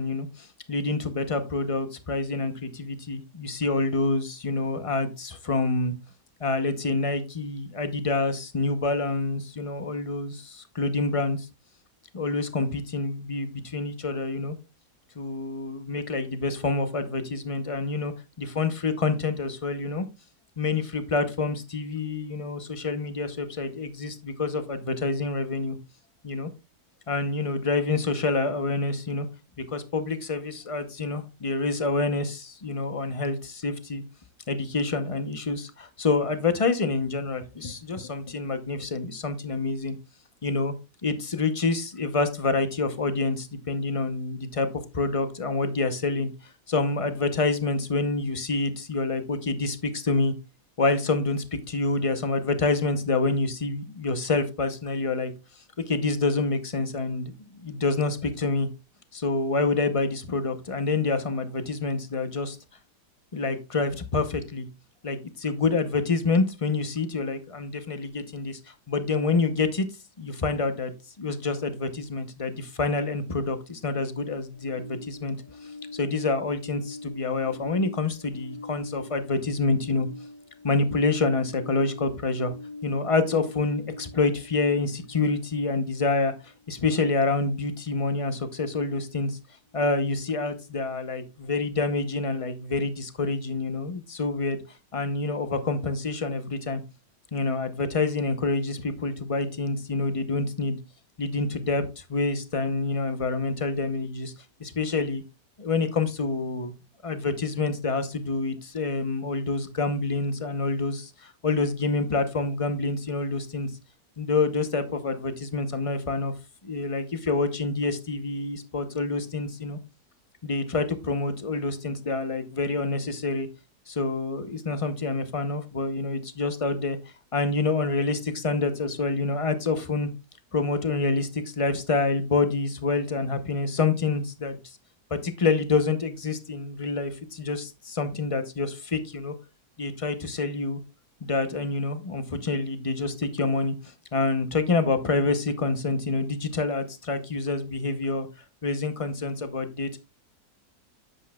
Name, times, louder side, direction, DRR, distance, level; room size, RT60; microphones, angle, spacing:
voice 1, 0.0-5.9 6.4-11.5 12.1-14.5 15.2-20.1 20.6-25.8 26.2-26.5 27.1-29.3 29.6-34.0 34.5-39.9 40.4-40.7 41.0-46.3 46.7-50.3 50.8-55.3 55.9-58.7 59.1-62.6 63.3-64.7 65.0-68.6 68.9-69.9 70.2-70.9 71.2-75.4 75.9-80.1 80.6-82.5 82.8-86.3 86.7-89.4 89.7-94.6 94.9-96.8 97.3-100.8 101.2-104.3 104.6-105.2 105.6-106.7 107.0-113.7 114.2-116.3 116.6-119.8 120.4-123.5 123.9-127.0 127.3-130.1 130.5-134.6 135.1-139.3 139.8-140.8 141.2-143.7 144.1-148.3 148.6-150.0, left 3 dB, 30° left, 9 dB, 0.6 m, -27 dB
sound 1, 74.5-86.0 86.5-87.7 88.2-89.3 89.8-91.0 91.4-92.0, left 2 dB, 60° left, 1.7 m, -45 dB
10.0 x 8.2 x 2.3 m, 0.27 s
omnidirectional pair, 1.8 m